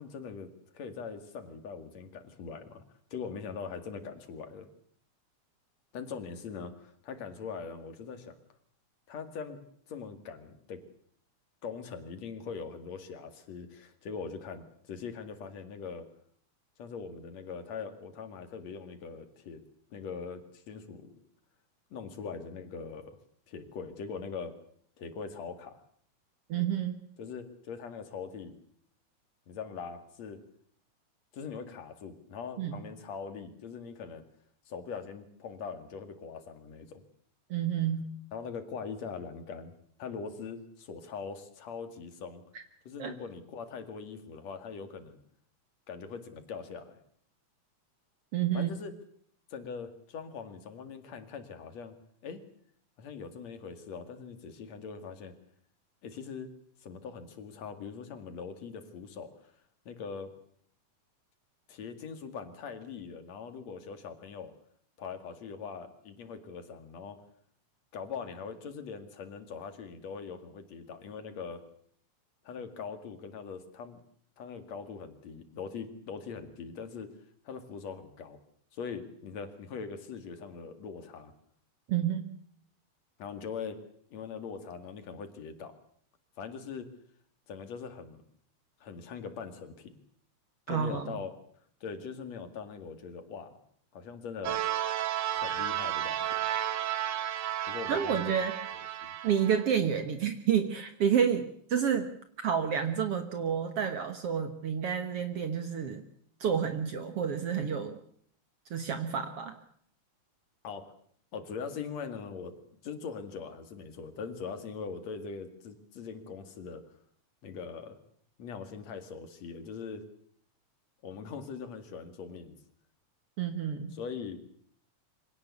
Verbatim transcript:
真的可以在上个礼拜五之前赶出来嘛？结果我没想到还真的赶出来了。但重点是呢，他赶出来了，我就在想，他这样这么赶的工程一定会有很多瑕疵。结果我去看，仔细看就发现那个像是我们的那个，他有我他们还特别用那个铁那个金属弄出来的那个铁柜，结果那个铁柜超卡。嗯哼，就是就是他那个抽屉，你这样拉是，就是你会卡住，然后旁边超力，嗯、就是你可能手不小心碰到，你就会被刮伤的那种。嗯哼，然后那个挂衣架的栏杆，它螺丝锁超超级松，就是如果你挂太多衣服的话，它有可能感觉会整个掉下来。嗯哼，反正就是整个装潢，你从外面看看起来好像，哎，好像有这么一回事哦，但是你仔细看就会发现。哎、欸，其实什么都很粗糙，比如说像我们楼梯的扶手，那个铁金属板太利了，然后如果有小朋友跑来跑去的话，一定会割伤，然后搞不好你还会就是连成人走下去，你都会有可能会跌倒，因为那个它那个高度跟它的它它那个高度很低，楼梯楼梯很低，但是它的扶手很高，所以你的你会有一个视觉上的落差，嗯哼，然后你就会因为那个落差，然后你可能会跌倒。反正就是整个就是很很像一个半成品，就没有到、oh. 对，就是没有到那个我觉得哇，好像真的很厉害的感觉。那我觉得你一个店员，你可以你可以就是考量这么多，代表说你应该那间店就是做很久，或者是很有就是想法吧。哦哦，主要是因为呢，我。就是做很久啊，还是没错，但是主要是因为我对这个这这间公司的那个尿性太熟悉了，就是我们公司就很喜欢做面子，嗯哼，所以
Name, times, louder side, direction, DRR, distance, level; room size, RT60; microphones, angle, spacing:
voice 1, 0.0-2.8 3.1-4.7 5.9-8.4 9.1-9.6 9.9-10.8 11.6-16.1 16.8-19.6 19.9-21.1 21.9-23.2 23.5-24.5 25.0-25.8 27.2-28.5 29.5-30.4 31.3-34.2 34.7-37.0 38.3-39.7 40.0-42.4 42.8-45.2 45.9-47.0 48.5-48.9 49.5-51.9 52.2-52.4 53.0-55.4 56.0-56.5 56.8-59.5 59.8-60.3 61.7-64.5 65.0-67.2 67.9-71.6 72.4-74.0 74.4-77.2 77.4-78.4 78.7-81.3 83.2-83.8 84.1-85.7 86.4-86.9 87.5-88.2 88.8-90.0 90.7-91.3 91.8-93.6 93.9-94.6 95.3-96.5 97.6-98.3 99.0-99.1 110.6-110.9 111.3-116.9 117.4-118.0 118.4-120.1 121.0-122.5 123.9-124.4, left 5 dB, 65° left, 9 dB, 3.4 m, -41 dB
voice 2, 26.5-27.0 32.6-32.8 37.5-38.1 43.0-43.1 48.3-48.7 81.9-82.3 90.7-91.1 97.9-98.5 99.2-102.1 102.4-106.0 106.4-108.0 108.7-109.6 123.4-124.0, right 8 dB, 55° right, 9 dB, 2.1 m, -29 dB
sound 1, 94.4-99.7, right 12 dB, 90° right, 3.1 m, -33 dB
25.0 x 17.5 x 8.4 m, 0.63 s
omnidirectional pair, 3.4 m